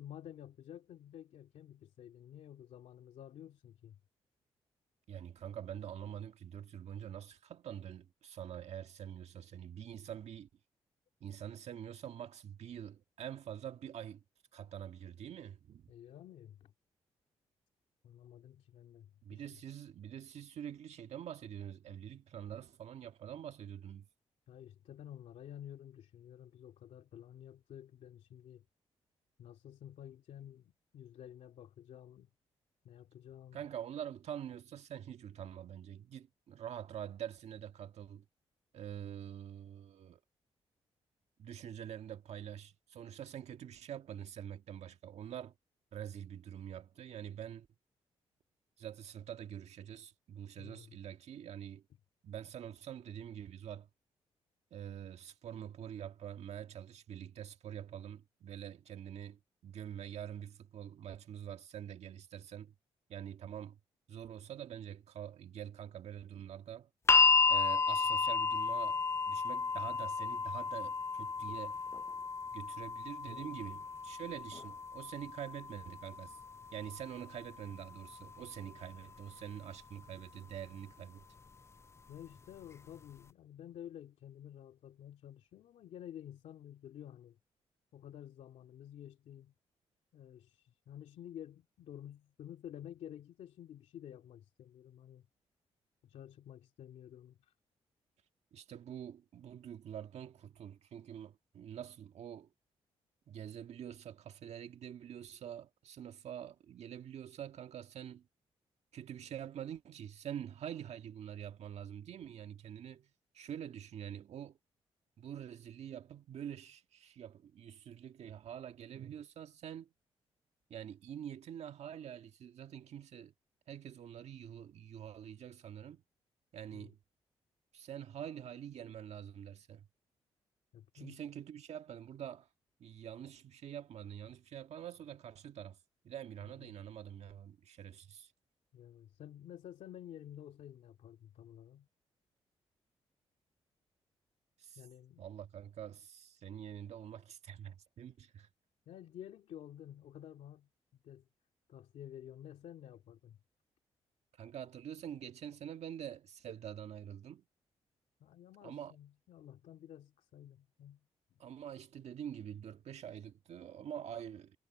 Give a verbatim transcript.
Madem yapacaktın direkt erken bitirseydin. Niye bu zamanımızı alıyorsun ki? Yani kanka ben de anlamadım ki dört yıl boyunca nasıl katlandın sana eğer sevmiyorsa seni. Bir insan bir insanı sevmiyorsa max bir yıl en fazla bir ay katlanabilir değil mi? E yani anlamadım ki ben de. Bir de siz bir de siz sürekli şeyden bahsediyordunuz. Evlilik planları falan yapmadan bahsediyordunuz. Ya işte ben onlara yanıyorum, düşünüyorum. Biz o kadar plan yaptık. Ben şimdi nasıl sınıfa gideceğim? Yüzlerine bakacağım. Ne yapacağım? Kanka onlar utanmıyorsa sen hiç utanma bence. Git rahat rahat dersine de katıl. Ee, düşüncelerini de paylaş. Sonuçta sen kötü bir şey yapmadın sevmekten başka. Onlar rezil bir durum yaptı. Yani ben zaten sınıfta da görüşeceğiz, buluşacağız Hmm. illaki. Yani ben sen olsam dediğim gibi Zuhat e, spor mupor yapmaya çalış. Birlikte spor yapalım. Böyle kendini gömme. Yarın bir futbol maçımız var. Sen de gel istersen. Yani tamam zor olsa da bence ka- gel kanka böyle durumlarda e, asosyal bir duruma düşmek daha da seni daha da kötüye götürebilir. Dediğim gibi şöyle düşün. O seni kaybetmedi kanka. Yani sen onu kaybetmedin daha doğrusu. O seni kaybetti. O senin aşkını kaybetti, değerini kaybetti. Ya işte o tabii yani ben de öyle kendimi rahatlatmaya çalışıyorum ama gene de insan üzülüyor hani. O kadar zamanımız geçti. Ee, ş- hani şimdi ger- doğrusunu söylemek gerekirse şimdi bir şey de yapmak istemiyorum. Hani dışarı çıkmak istemiyorum. İşte bu bu duygulardan kurtul. Çünkü nasıl o gezebiliyorsa, kafelere gidebiliyorsa, sınıfa gelebiliyorsa kanka sen kötü bir şey yapmadın ki. Sen hayli hayli bunları yapman lazım değil mi? Yani kendini şöyle düşün yani o bu rezilliği yapıp böyle ş- ş- yap, yüzsüzlükle hala gelebiliyorsan sen yani iyi niyetinle hala zaten kimse herkes onları yuh- yuhalayacak sanırım. Yani sen hayli hayli gelmen lazım derse. Çünkü Yapayım. sen kötü bir şey yapmadın. Burada yanlış bir şey yapmadın. Yanlış bir şey yapan varsa o da karşı taraf. Bir de Emirhan'a da inanamadım ya şerefsiz. Yani sen mesela sen benim yerimde olsaydın ne yapardın tam olarak? Yani Vallahi kanka senin yerinde olmak istemezdim. yani diyelim ki oldun o kadar bana des, tavsiye veriyorsun. Ne sen ne yapardın? Kanka hatırlıyorsan geçen sene ben de Sevda'dan ayrıldım. Ay ama Ama sen- Allah'tan biraz kısaydı. Hı. ama işte dediğim gibi dört beş aylıktı ama ayrı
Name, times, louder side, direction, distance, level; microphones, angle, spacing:
voice 1, 0.0-4.0 15.9-16.7 18.0-19.5 24.5-28.6 29.4-32.3 32.8-33.6 50.6-51.0 73.3-73.5 82.1-87.4 87.9-89.5 90.1-95.3 96.0-97.5 126.7-126.9 130.7-131.2 138.7-141.9 144.8-145.2 148.9-150.7 151.0-151.3 151.7-153.4 158.2-161.0 161.3-161.4, left 10 dB, 80° left, 2.4 m, -51 dB
voice 2, 5.1-10.5 11.2-14.2 14.5-15.9 19.2-24.1 33.5-38.2 38.7-40.2 41.4-45.5 45.9-47.7 48.8-51.9 52.2-53.9 54.7-62.7 63.1-63.8 64.1-66.9 67.5-69.0 69.3-71.8 72.5-76.4 76.7-81.2 98.5-102.5 103.3-108.3 108.9-114.6 115.2-119.9 120.7-123.3 123.7-126.0 126.5-127.0 127.7-129.9 130.9-132.5 132.8-135.8 136.0-138.3 144.6-144.8 145.2-148.5 154.4-157.4 158.6-158.9 161.4-164.6, right 9 dB, 70° right, 1.7 m, -46 dB
sound 1, 67.1-79.2 80.2-80.3, left 4 dB, 25° left, 0.4 m, -33 dB
cardioid pair, 75°, 11 cm